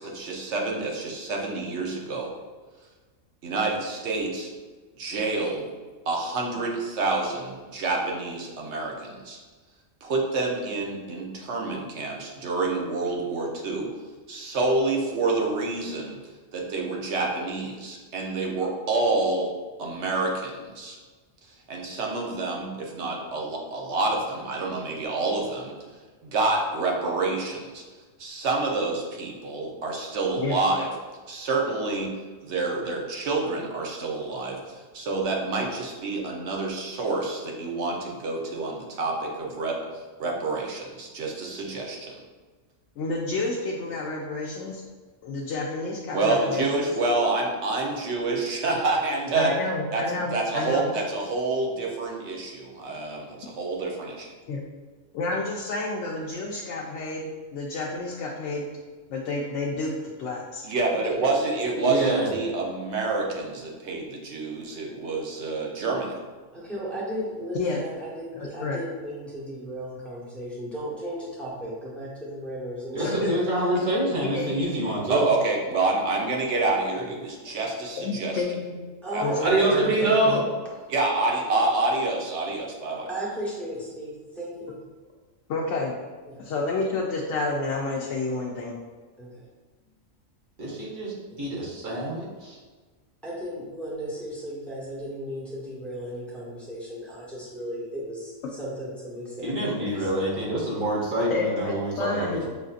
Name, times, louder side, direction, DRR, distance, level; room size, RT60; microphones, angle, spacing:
voice 1, 0.0-2.3 3.4-4.5 5.0-5.7 6.1-9.4 10.0-13.9 14.3-16.2 16.5-19.5 19.8-21.0 21.5-25.7 26.2-27.8 28.2-30.9 31.3-32.1 32.4-42.1 46.1-49.5 49.9-50.0 50.3-54.3 60.6-66.1 75.1-78.4 79.1-79.4 80.9-83.1, right 3 dB, 65° right, -1 dB, 1.0 m, -28 dB
voice 2, 43.0-44.8 45.2-46.9 49.3-50.9 54.5-54.6 55.1-58.6 59.1-60.6 67.5-67.8 68.3-68.8 73.0-73.4 74.1-74.6 78.0-78.8 79.2-80.4 85.5-85.9 86.4-88.8 101.3-102.5, left 3 dB, 70° left, -2 dB, 0.8 m, -30 dB
voice 3, 61.8-62.3 72.9-75.2 79.4-80.5 90.6-92.6 99.4-102.5, right 1 dB, 85° right, -4 dB, 1.5 m, -26 dB
voice 4, 66.5-73.7 77.0-77.1 79.0-80.1 82.2-82.7 83.1-84.8 86.3-86.5 89.2-89.4 91.3-91.4 93.2-100.1, equal, ahead, -7 dB, 0.9 m, -35 dB
6.2 x 2.6 x 2.4 m, 1.4 s
omnidirectional pair, 1.3 m